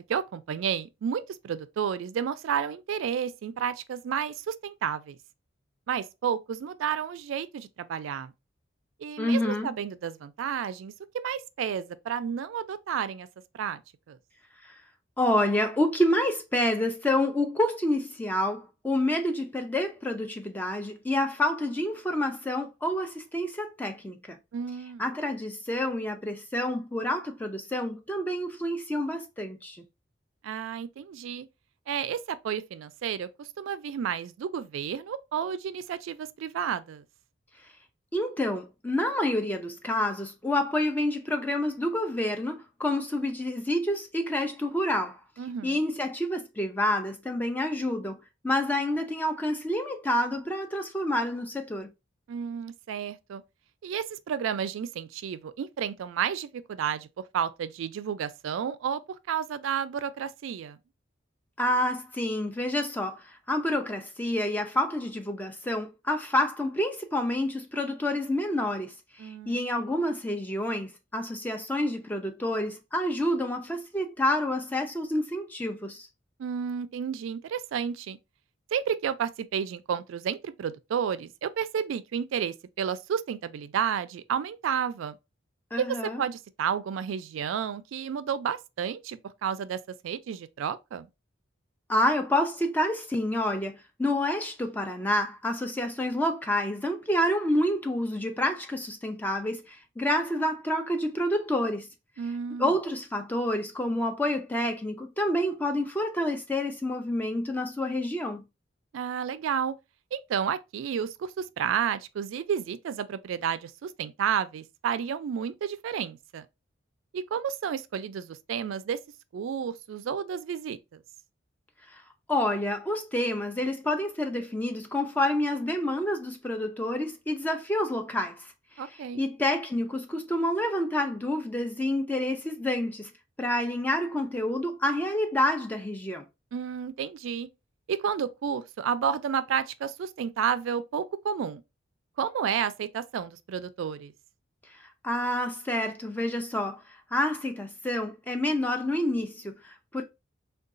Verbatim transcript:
que eu acompanhei, muitos produtores demonstraram interesse em práticas mais sustentáveis, mas poucos mudaram o jeito de trabalhar. E mesmo Uhum. sabendo das vantagens, o que mais pesa para não adotarem essas práticas? Olha, o que mais pesa são o custo inicial, o medo de perder produtividade e a falta de informação ou assistência técnica. A Hum, tradição e a pressão por alta produção também influenciam bastante. ah, entendi. É, esse apoio financeiro costuma vir mais do governo ou de iniciativas privadas? Então, na maioria dos casos, o apoio vem de programas do governo, como subsídios e crédito rural. E Uhum. iniciativas privadas também ajudam, mas ainda têm alcance limitado para transformar no setor. Hum, certo. E esses programas de incentivo enfrentam mais dificuldade por falta de divulgação ou por causa da burocracia? Ah, sim, veja só. A burocracia e a falta de divulgação afastam principalmente os produtores menores, e em Hum, algumas regiões, associações de produtores ajudam a facilitar o acesso aos incentivos. hum, entendi. Interessante. Sempre que eu participei de encontros entre produtores, eu percebi que o interesse pela sustentabilidade aumentava. E você Aham. pode citar alguma região que mudou bastante por causa dessas redes de troca? Ah, eu posso citar sim, olha. No oeste do Paraná, associações locais ampliaram muito o uso de práticas sustentáveis graças à troca de produtores. Hum. Outros fatores, como o apoio técnico, também podem fortalecer esse movimento na sua região. Ah, legal. Então, aqui, os cursos práticos e visitas a propriedades sustentáveis fariam muita diferença. E como são escolhidos os temas desses cursos ou das visitas? Olha, os temas, eles podem ser definidos conforme as demandas dos produtores e desafios locais. Ok. E técnicos costumam levantar dúvidas e interesses dantes para alinhar o conteúdo à realidade da região. Hum, entendi. E quando o curso aborda uma prática sustentável pouco comum? Como é a aceitação dos produtores? Ah, certo, veja só. A aceitação é menor no início,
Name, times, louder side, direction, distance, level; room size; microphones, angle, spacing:
voice 1, 0.0-5.2 5.9-8.3 9.0-13.3 13.5-13.8 14.1-14.2 24.5-25.0 30.4-31.5 31.9-37.0 45.4-45.8 52.3-53.4 53.8-57.1 57.3-59.0 59.3-60.8 69.2-69.6 76.4-78.2 78.7-85.2 85.8-91.1 102.2-102.7 108.9-109.7 110.1-116.5 117.1-119.0 119.3-121.0 128.8-129.2 136.5-137.5 137.9-141.6 142.2-144.1, right 8 dB, 80° right, 0.3 m, -31 dB
voice 2, 9.2-9.7 15.2-24.4 25.0-29.8 38.1-45.2 45.6-48.2 48.4-51.9 61.6-76.1 85.7-86.2 91.9-101.9 102.6-108.4 121.9-122.0 122.3-128.5 129.2-133.1 133.4-136.2 144.8-146.8 147.1-150.0, left 1 dB, 10° left, 0.4 m, -28 dB
3.7 x 2.3 x 2.4 m
head